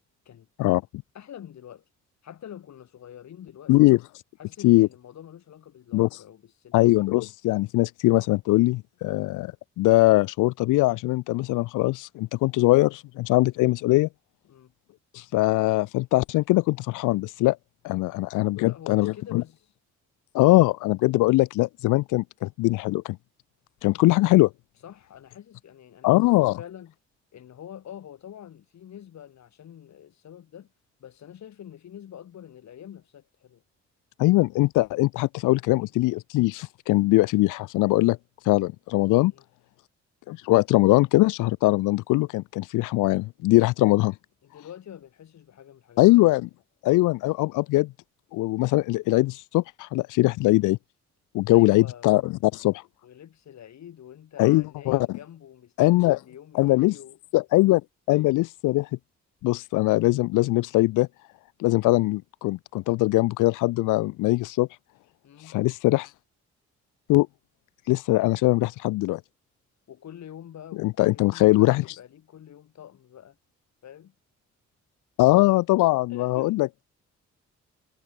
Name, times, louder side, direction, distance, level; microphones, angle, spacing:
voice 1, 0.3-0.8 1.1-1.8 2.2-3.8 4.4-6.8 14.4-14.7 18.1-18.2 18.6-19.6 24.8-27.0 27.3-30.7 31.0-33.6 35.8-35.9 39.3-39.4 44.4-46.3 51.5-52.6 53.0-57.2 65.2-65.6 69.9-73.4 73.8-74.2 76.1-76.6, left 10 dB, 65° left, 6.8 m, -46 dB
voice 2, 3.7-4.0 4.6-4.9 5.9-6.1 6.7-14.1 15.1-17.6 17.8-19.4 20.3-23.2 23.8-24.5 26.0-26.6 34.2-38.2 38.5-39.3 40.3-44.1 46.0-46.5 46.8-47.9 48.3-50.8 51.3-52.8 54.4-55.2 55.8-56.2 56.5-56.9 57.3-57.8 58.1-58.9 59.4-61.1 61.6-64.7 65.5-66.1 67.1-67.3 67.9-69.2 70.8-71.8 75.2-76.8, left 19 dB, 85° left, 0.6 m, -21 dB
cardioid pair, 90°, 30 cm